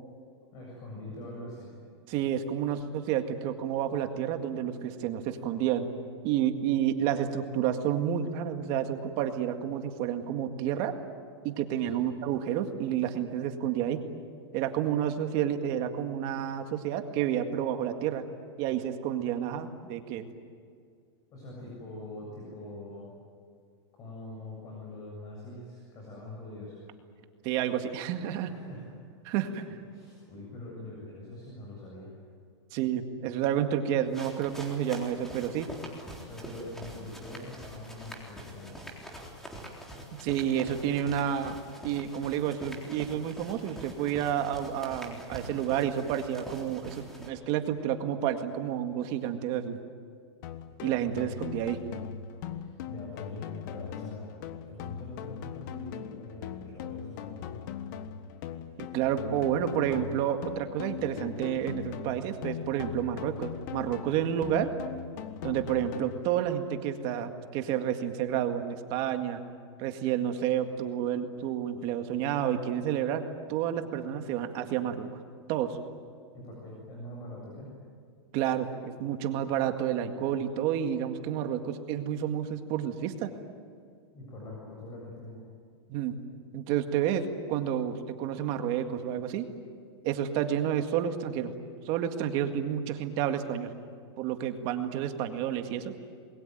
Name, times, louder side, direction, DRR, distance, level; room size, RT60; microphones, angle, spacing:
voice 1, 0.5-1.7 11.7-11.9 21.3-23.1 23.9-26.8 28.5-28.9 29.4-32.1 36.2-38.8 51.1-51.2 52.5-57.6 76.3-77.7 84.1-85.4, left 2 dB, 25° left, -2 dB, 7.1 m, -44 dB
voice 2, 2.1-5.9 6.2-11.0 11.4-14.0 14.5-18.2 18.6-20.3 27.4-28.5 29.2-29.7 32.7-35.7 40.2-41.6 41.8-49.8 50.8-51.8 58.8-64.7 65.4-69.4 69.8-75.1 75.5-75.8 78.3-83.3 85.9-86.2 86.5-89.5 90.0-91.5 91.9-93.7 94.2-95.9, right 10 dB, 35° right, 6 dB, 1.9 m, -30 dB
sound 1, 34.1-47.3, equal, 5° left, 3.8 m, -45 dB
sound 2, 50.4-66.4, left 8 dB, 45° left, 1.4 m, -40 dB
27.5 x 22.0 x 9.3 m, 2.2 s
supercardioid pair, 160°, 15 cm